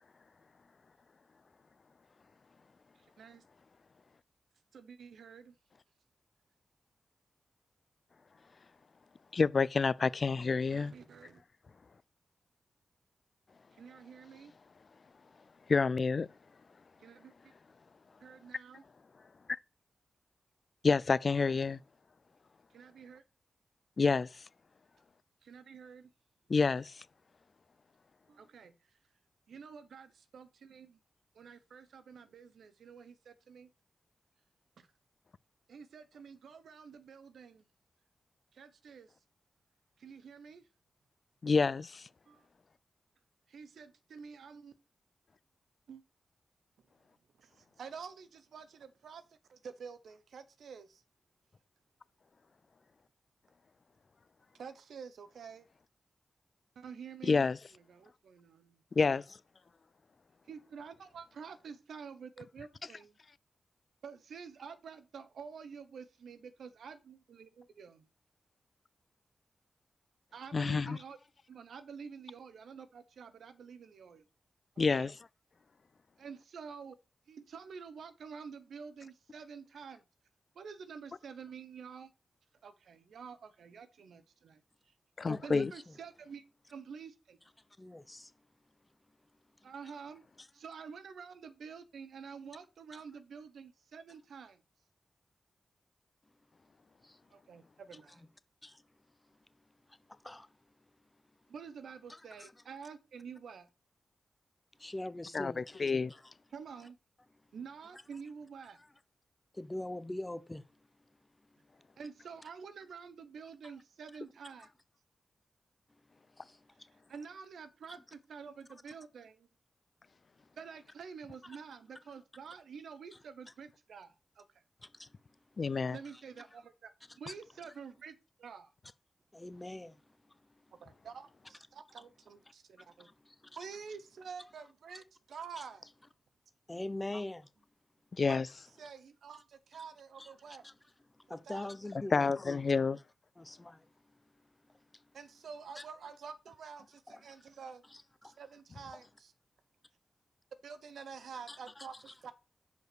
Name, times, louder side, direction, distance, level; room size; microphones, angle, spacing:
voice 1, 3.0-3.4 4.7-5.6 10.7-11.4 13.7-14.5 17.0-17.5 18.2-18.8 22.7-23.2 25.4-26.1 28.3-28.7 29.5-31.0 31.3-33.7 34.8-34.9 35.7-37.7 38.5-39.1 40.0-40.7 42.3-42.5 43.5-44.7 45.9-46.0 47.4-51.0 54.5-55.7 56.8-57.5 57.7-58.8 60.5-63.2 64.0-68.1 70.3-71.2 71.5-74.3 74.9-75.2 76.2-77.0 77.3-80.0 80.5-82.1 82.6-84.9 85.4-87.4 89.6-90.2 90.6-94.6 97.3-98.2 101.5-103.7 106.5-107.0 107.5-108.8 112.0-114.7 117.1-119.5 120.6-124.5 125.9-126.9 127.2-128.7 130.8-133.1 133.6-135.9 138.3-138.4 138.8-140.6 141.3-141.7 145.1-147.8 148.2-149.3 150.6-152.3, right 6 dB, 85° right, 0.8 m, -49 dB
voice 2, 9.3-10.9 15.7-16.3 20.8-21.8 24.0-24.4 26.5-27.0 41.4-42.1 57.2-57.6 59.0-59.2 70.5-71.0 74.8-75.1 85.2-85.7 105.3-106.1 125.6-126.0 138.2-138.5 142.1-143.0, left 4 dB, 60° left, 0.3 m, -28 dB
voice 3, 85.3-86.0 87.8-88.2 89.6-89.7 90.4-90.5 92.9-93.0 96.2-96.3 96.6-97.2 97.5-97.7 98.1-98.3 98.6-101.5 102.1-102.5 104.7-105.8 106.1-106.3 108.7-108.9 109.5-111.9 113.6-113.7 114.6-114.7 115.9-117.1 117.9-118.0 120.4-120.6 123.1-123.2 124.8-126.2 127.1-127.3 127.6-127.7 129.3-130.7 131.7-131.8 132.8-133.6 135.6-135.7 136.7-137.5 140.2-140.3 140.6-140.8 141.1-142.5 143.4-145.2 145.7-145.8 147.1-147.4 147.8-148.4 151.5-152.1, left 1 dB, 25° left, 0.9 m, -46 dB
5.3 x 4.7 x 6.1 m
supercardioid pair, 40°, 0 cm